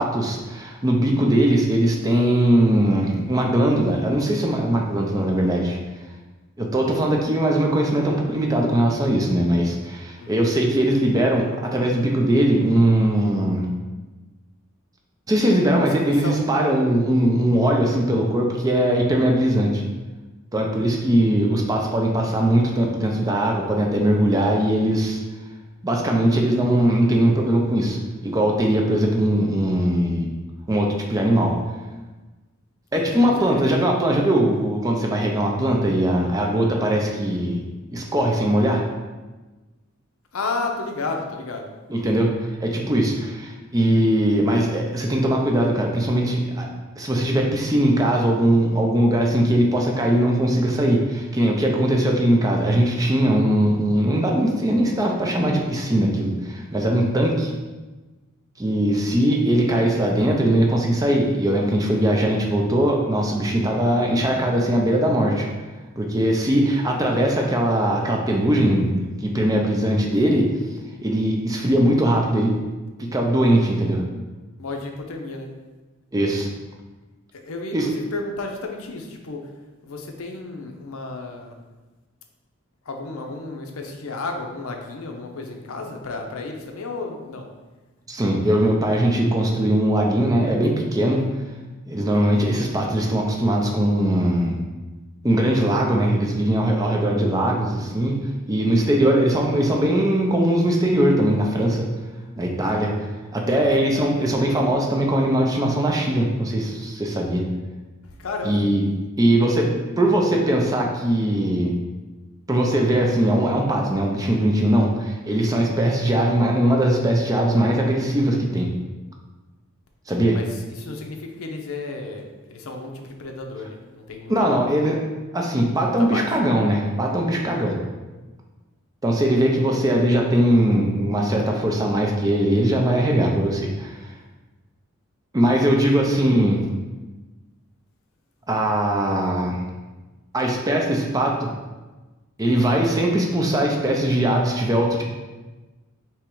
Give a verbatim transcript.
no bico deles, eles têm uma glândula, eu não sei se é uma, uma glândula na verdade, eu tô, tô falando aqui, mas o meu conhecimento é um pouco limitado com relação a isso, né, mas eu sei que eles liberam, através do bico dele, um... não sei se eles liberam, mas eles espalham um, um, um óleo assim pelo corpo que é impermeabilizante, então é por isso que os patos podem passar muito tempo dentro da água, podem até mergulhar e eles, basicamente, eles não, não têm nenhum problema com isso, igual teria, por exemplo, um, um um outro tipo de animal. É tipo uma planta, já viu uma planta? Já viu quando você vai regar uma planta e a, a gota parece que escorre sem molhar? Ah, tô ligado, tô ligado. Entendeu? É tipo isso. E, mas é, você tem que tomar cuidado, cara, principalmente se você tiver piscina em casa ou algum, algum lugar assim que ele possa cair e não consiga sair. Que nem o que aconteceu aqui em casa. A gente tinha um, um não dá nem se dava pra chamar de piscina aquilo, mas era um tanque que se ele caísse lá dentro, ele não ia conseguir sair. E eu lembro que a gente foi viajar, a gente voltou, nosso bichinho tava encharcado assim à beira da morte. Porque se atravessa aquela, aquela penugem impermeabilizante dele, ele esfria muito rápido, ele fica doente, entendeu? Morre de hipotermia, né? Isso. Eu ia te perguntar justamente isso, tipo, você tem uma... alguma, alguma espécie de água, algum laguinho, alguma coisa em casa pra, pra eles também ou não? Sim, eu e meu pai, a gente construiu um laguinho, né, é bem pequeno, eles normalmente, esses patos, eles estão acostumados com um, um grande lago, né, eles vivem ao, ao redor de lagos, assim, e no exterior, eles são, eles são bem comuns no exterior também, na França, na Itália, até eles são, eles são bem famosos também como animal de estimação na China, não sei se você sabia. E, e você, por você pensar que, por você ver assim, é um, é um pato, né, um bichinho bonitinho, não, eles são a espécie de ave, uma das espécies de aves mais agressivas que tem. Sabia? Mas isso não significa que eles, é... eles são algum tipo de predador, né? Não, tem... não, não, ele... assim, pato é um bicho cagão, né? Pato é um bicho cagão. Então se ele vê que você ali já tem uma certa força a mais que ele, ele já vai arregar pra você. Mas eu digo assim, a, a espécie desse pato, ele vai sempre expulsar espécies de aves se tiver outro tipo.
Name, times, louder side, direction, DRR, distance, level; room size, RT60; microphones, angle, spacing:
voice 1, 0.0-5.8 6.6-13.7 15.3-19.8 20.5-25.2 25.8-30.3 30.7-31.5 32.9-37.6 37.9-38.8 41.9-46.7 47.0-57.5 58.6-65.5 66.0-68.9 69.2-70.5 71.0-72.6 73.0-74.0 76.1-76.5 77.7-77.9 88.1-91.3 91.9-94.6 95.2-101.9 102.4-102.9 103.3-107.5 108.4-108.9 109.2-111.7 112.5-118.7 120.1-120.4 124.3-125.0 125.3-127.8 129.0-134.1 135.3-136.6 138.5-139.6 140.3-141.5 142.4-145.0, right 1 dB, 15° right, 0 dB, 0.4 m, -20 dB
voice 2, 10.2-10.5 15.8-16.4 32.9-33.6 40.3-41.7 74.6-75.5 77.3-79.5 79.8-81.5 82.9-87.5 103.5-103.9 108.2-108.6 120.3-124.7 126.0-126.2 135.9-136.3, left 3 dB, 80° left, 3 dB, 0.6 m, -32 dB
3.5 x 3.0 x 4.5 m, 1.2 s
head